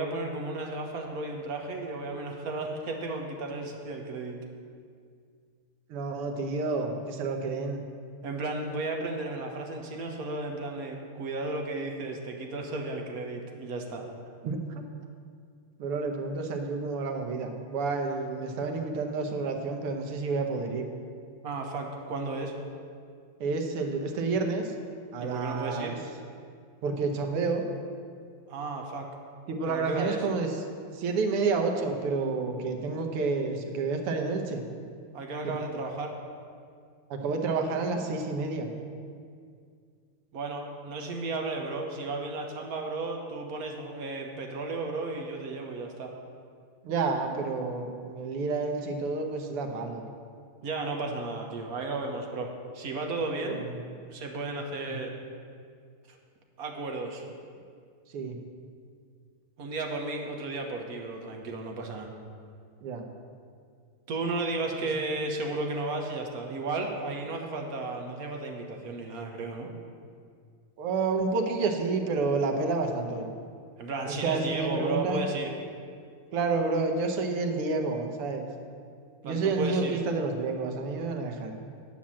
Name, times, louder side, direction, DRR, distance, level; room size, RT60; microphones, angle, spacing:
voice 1, 0.0-4.4 8.2-14.1 21.4-22.5 25.2-25.9 28.5-29.1 29.6-30.2 35.1-36.2 40.3-46.1 50.6-53.6 54.1-55.1 56.1-56.2 56.6-57.3 59.6-62.1 64.1-69.7 73.8-75.5 79.2-80.0, right 2 dB, 50° right, 2 dB, 1.2 m, -34 dB
voice 2, 5.9-7.8 14.4-14.8 15.8-20.9 23.4-24.7 25.1-26.0 26.8-27.6 29.5-30.6 30.9-34.7 35.4-35.8 37.1-38.7 46.8-50.0 53.4-53.8 54.8-55.0 58.1-58.4 62.8-63.1 64.8-64.9 70.8-73.3 74.1-75.3 76.3-78.5 79.2-81.5, right 4 dB, 85° right, 3 dB, 1.9 m, -29 dB
9.9 x 5.8 x 7.4 m, 2.2 s
omnidirectional pair, 2.4 m